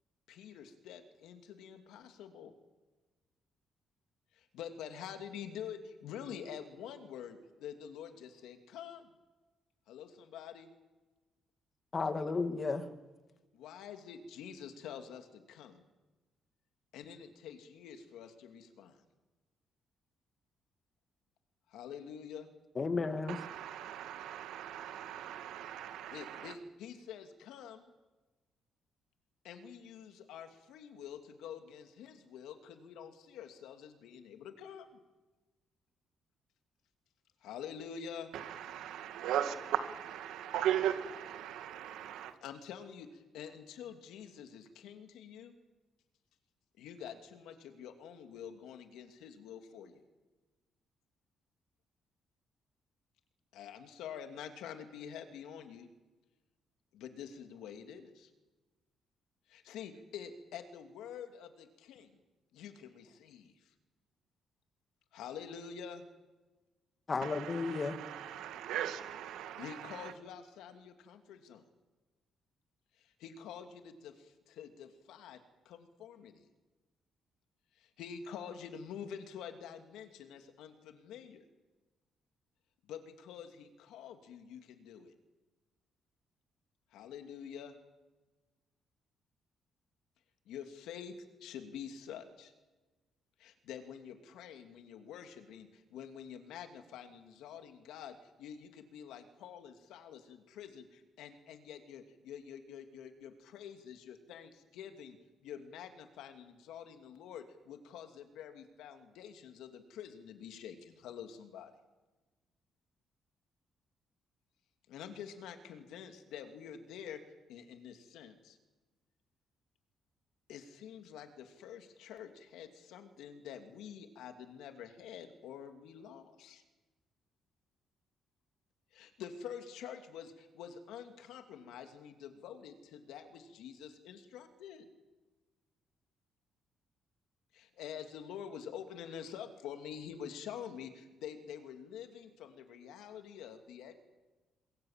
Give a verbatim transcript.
Peter stepped into the impossible. But, but how did he do it? Really, at one word, the, the Lord just said, come. Hello, somebody. Hallelujah. Why is it Jesus tells us to come, and then it takes years for us to respond? Hallelujah. Amen. It, it, he says, come, and we use our free will to go against his will because we don't see ourselves as being able to come. Hallelujah. Yes. I'm telling you, until Jesus is king to you, you got too much of your own will going against his will for you. I'm sorry, I'm not trying to be heavy on you, but this is the way it is. See, it, at the word of the king, you can receive. Hallelujah. Hallelujah. Yes. He called you outside of your comfort zone. He called you to, def- to defy conformity. He calls you to move into a dimension that's unfamiliar. But because he called you, you can do it. Hallelujah. Your faith should be such that when you're praying, when you're worshiping, when, when you're magnifying and exalting God, you, you could be like Paul and Silas in prison, and, and yet your, your, your, your, your, your praises, your thanksgiving, your magnifying and exalting the Lord would cause the very foundations of the prison to be shaken. Hello, somebody. And I'm just not convinced that we are there in, in this sense. It seems like the first church had something that we either never had or we lost. The first church was, was uncompromisingly devoted to that which Jesus instructed. As the Lord was opening this up for me, he was showing me they, they were living from the reality of the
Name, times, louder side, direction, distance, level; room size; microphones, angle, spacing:
voice 1, 0.3-2.5 4.3-9.1 9.9-10.7 13.5-15.8 16.9-19.0 21.7-22.5 26.1-27.9 29.4-35.0 37.4-38.3 42.4-45.5 46.8-50.0 53.5-55.9 56.9-58.3 59.5-62.2 62.5-63.7 65.1-66.0 69.6-71.6 73.0-75.4 75.6-76.5 77.8-81.5 82.8-85.1 86.9-87.7 90.5-92.5 93.4-105.2 105.4-111.7 114.9-117.2 117.5-118.6 120.5-126.6 128.9-134.9 137.5-144.0, left 8 dB, 90° left, 2.7 m, -47 dB
voice 2, 11.9-12.9 22.8-23.4 67.1-68.0, left 4 dB, 35° left, 2.4 m, -33 dB
voice 3, 23.3-26.5 38.3-42.3 67.2-70.1, right 10 dB, 85° right, 2.1 m, -38 dB
25.0 x 23.0 x 7.5 m
cardioid pair, 90°, 0 cm